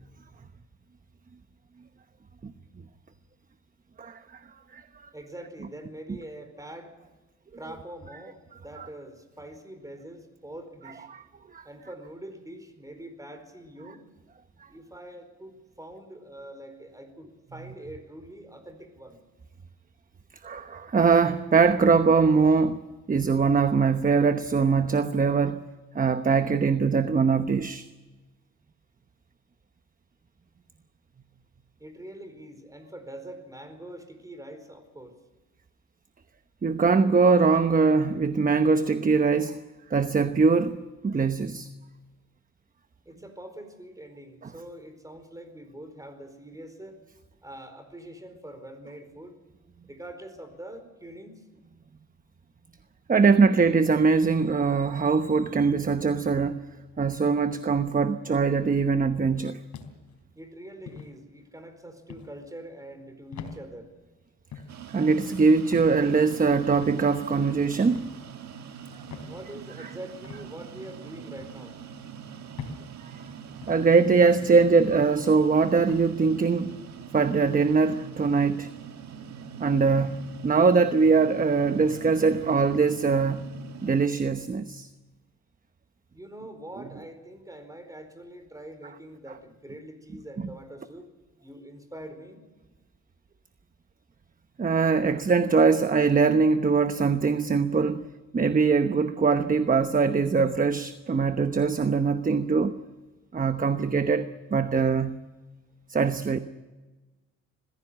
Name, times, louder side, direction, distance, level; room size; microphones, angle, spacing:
voice 1, 4.0-4.4 4.7-4.8 8.8-8.9 11.1-11.2 11.5-11.7 20.4-22.8 23.1-25.6 25.9-27.8 36.6-39.6 39.9-41.7 53.1-56.6 57.0-59.6 64.9-68.1 73.7-76.8 77.1-78.7 79.6-83.5 83.8-84.9 94.6-98.1 98.3-102.8 103.3-105.2 105.9-106.4, right 5 dB, 30° right, 1.1 m, -22 dB
voice 2, 5.1-6.9 7.6-11.1 11.6-14.0 14.7-19.2 31.8-35.2 43.0-47.0 47.4-49.4 49.8-51.4 60.3-63.9 69.3-71.8 86.1-91.1 91.4-92.4, right 1 dB, 10° right, 4.6 m, -44 dB
sound 1, 59.7-60.2 60.9-61.1 62.1-62.3 63.3-63.6 64.5-64.8 65.7-66.0 66.8-67.1 67.9-68.1 69.1-69.3 70.2-70.4 71.4-71.6 72.6-72.8 73.6-73.8 74.7-75.0 75.9-76.1, left 7 dB, 70° left, 3.7 m, -42 dB
sound 2, 64.7-84.1, right 7 dB, 65° right, 1.7 m, -43 dB
21.5 x 16.0 x 9.9 m
cardioid pair, 90°, 30 cm